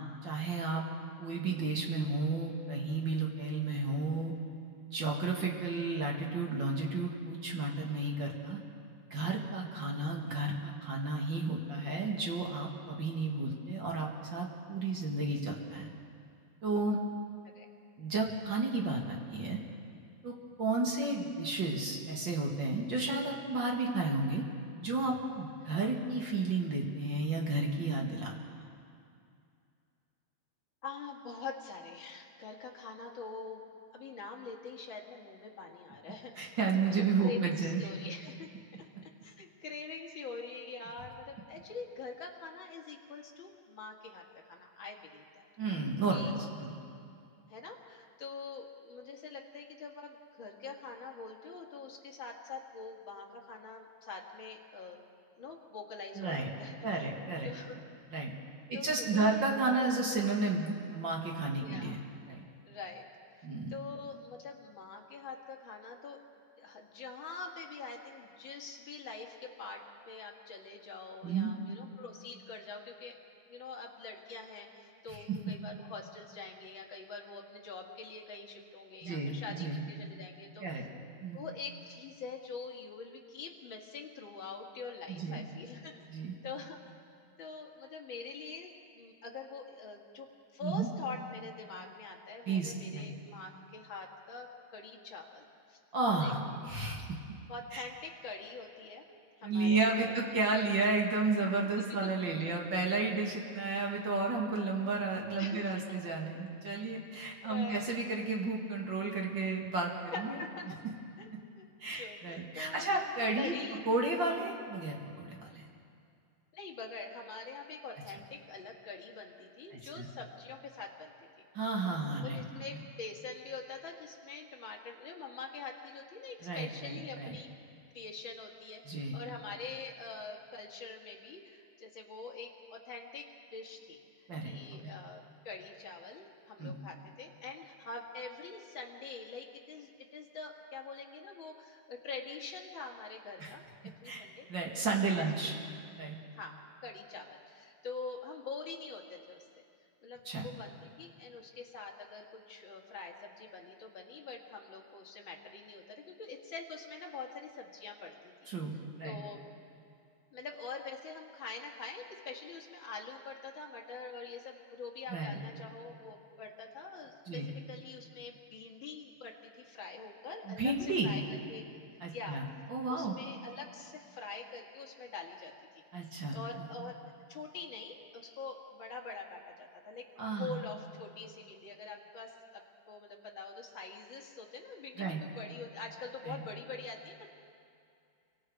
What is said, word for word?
चाहे आप कोई भी देश में हो, कहीं भी लोकेल में हो, ज्योग्राफिकल लैटिट्यूड, लॉन्जिट्यूड कुछ मैटर नहीं करता। घर का खाना, घर का खाना ही होता है, जो आप कभी नहीं भूलते और आपके साथ पूरी ज़िंदगी चलता है। तो करेक्ट। जब खाने की बात आती है, तो कौन से डिशेज़ ऐसे होते हैं, जो शायद आपने बाहर भी खाए होंगे, जो आपको घर की फीलिंग देते हैं या घर की याद दिलाते हैं? आ, बहुत सारे। घर का खाना तो अभी नाम लेते ही शायद ना मुंह में पानी आ रहा है। शायद मुझे भी भूख लग क्रेविंग्स सी जाए। हो रही है। क्रेविंग्स सी हो रही है यार, मतलब एक्चुअली घर का खाना इज इक्वल्स टू माँ के हाथ का खाना, आई बिलीव दैट हुँ, मोर कि, और लेस। हुँ, है ना? तो मुझे ऐसा लगता है कि जब आप घर का खाना बोलते हो तो उसके साथ साथ वो वहाँ का खाना साथ में नो वोकलाइज हो राइट, जाता है। करेक्ट, तो करेक्ट, करेक्ट, राइट। तो इट्स जस्ट मुझे घर का खाना इज़ अ सिनोनिम माँ के खाने के या लिए। राइट। राइट। हुँ, तो मतलब माँ के हाथ का खाना तो ह- जहाँ पे भी आई थिंक जिस भी लाइफ के पार्ट पे आप चले जाओ या हुँ, यू नो प्रोसीड कर जाओ, क्योंकि यू नो अब लड़कियां हैं तो कई बार वो हॉस्टल्स जाएंगे या कई बार वो अपने जॉब के लिए कहीं शिफ्ट होंगे जी, या फिर शादी जी, करके चले जाएंगे, तो करेक्ट। हुँ, वो एक चीज है जो you will be keep missing through out your life, ji, I feel. जी। तो तो मतलब मेरे लिए उम, अगर वो अ, जो हुँ, हुँ, फर्स्ट थॉट मेरे दिमाग में आता है वो है प्लीज़। मेरे माँ के हाथ का कढ़ी चावल। आह! लाइक ऑथेंटिक कढ़ी होती है हमारे लिया भी अ, तो क्या लिया, एकदम ज़बरदस्त वाला ले लिया। पहला ही डिश इतना है, अभी तो और हमको लंबा रा लंबे रास्ते जाने हैं। चलिए, हम कैसे भी राइट। करके भूख कंट्रोल करके बात करेंगे। ट्रू। राइट। तो अच्छा, कढ़ी कढ़ी, पकोड़े वाले, बगैर पकोड़े वाले? नहीं बगैर, हमारे यहाँ पे एक अच्छा, ऑथेंटिक अलग कढ़ी बनती थी जो अच्छा। सब्जियों के साथ बनती थी। हाँ, हाँ, हाँ, मतलब राइट, उसमें एक राइट, बेसन भी होता था जिसमें टमाटर, जो मम्मा के हाथ की जो थी ना, एक राइट, राइट, स्पेशली राइट। अपनी क्रिएशन होती है। जी, और हमारे कल्चर में भी जैसे वो एक ऑथेंटिक डिश थी कि करेक्ट, ओके। अ, कढ़ी चावल हम हुँ, लोग खाते थे। And every Sunday, like it is it is the क्या बोलेंगे ना, वो ट्रेडिशन था हमारे घर का। Every Sunday right, we used Sunday to have, lunch, right, हाँ, कढ़ी चावल। तो हम बोर ही नहीं होते थे उससे। मतलब अच्छा, वो बनती थी एंड उसके साथ अगर कुछ फ्राई सब्जी बनी तो बनी, बट हम लोग को उससे मैटर ही नहीं होता था क्योंकि इटसेल्फ उसमें ना बहुत सारी सब्जियां पड़ती थी। ट्रू, तो राइट, मतलब और वैसे हम खाए ना खाएं, स्पेशली उसमें आलू पड़ता था, मटर और ये सब जो भी आप राइट, डालना चाहो वो पड़ता था। जी। स्पेसिफिकली उसमें भिंडी पड़ती थी फ्राई होकर, अलग से भिंडी? फ्राई करके, या अच्छा, ओह वाओ! उसमें अलग से फ्राई करके उसमें डाली जाती थी। अच्छा, और ओके। और छोटी नहीं, उसको बड़ा बड़ा काटा जाता था, लाइक आह! होल ऑफ छोटी सी भिंडी। अगर आपके पास, आपको मतलब पता हो तो साइजेस होते हैं ना भिंडी की, राइट, कोई बड़ी होती, आजकल तो बहुत राइट, बड़ी बड़ी आती है,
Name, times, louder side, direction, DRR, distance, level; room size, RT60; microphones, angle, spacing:
voice 1, 0.2-0.8 1.2-4.3 4.9-8.6 9.1-15.9 16.6-17.0 18.0-19.6 20.2-24.4 24.8-28.3 36.4-37.8 45.6-46.8 56.2-56.5 56.8-57.5 58.1-58.3 58.7-62.0 62.3-62.4 63.4-63.8 71.2-71.5 75.1-75.4 79.0-79.9 80.6-80.8 81.2-81.4 85.1-85.4 86.1-86.3 90.6-90.9 92.5-93.1 95.9-96.4 96.7-97.1 97.7-97.8 99.4-110.4 111.8-113.5 113.9-115.7 120.0-120.1 121.5-122.4 122.7-122.8 126.4-127.4 128.8-129.2 134.3-134.5 134.8-134.9 136.6-136.8 143.4-143.5 144.0-144.2 144.5-145.5 146.0-146.2 150.3-150.5 158.5-158.7 159.0-159.2 165.1-165.4 167.3-167.5 170.5-171.2 172.0-173.2 175.9-176.9 180.2-180.6 185.0-185.2 186.3-186.4, right 3 dB, 40° right, 0 dB, 2.3 m, -33 dB
voice 2, 30.8-33.6 33.9-36.6 37.0-38.5 38.8-44.2 44.5-45.5 46.1-46.4 47.5-55.0 55.4-57.1 57.4-57.8 58.7-59.4 59.8-59.9 61.6-61.9 62.6-63.1 63.3-66.2 66.6-73.2 73.5-80.9 81.3-86.1 86.4-86.8 87.4-90.3 90.5-95.8 96.2-96.3 97.5-99.0 99.4-100.3 102.0-102.1 105.3-106.0 107.4-107.9 110.1-110.8 111.2-111.6 111.9-113.1 113.4-113.8 116.5-121.4 122.2-127.5 127.9-144.5 145.1-145.3 146.3-146.6 146.8-149.5 150.0-158.2 159.0-159.4 160.3-170.7 171.0-171.2 171.5-171.6 172.1-172.4 172.9-175.8 176.3-177.0 177.3-182.6 182.9-187.3, left 4 dB, 40° left, 0 dB, 2.3 m, -45 dB
29.5 x 24.0 x 4.8 m, 2.5 s
omnidirectional pair, 3.8 m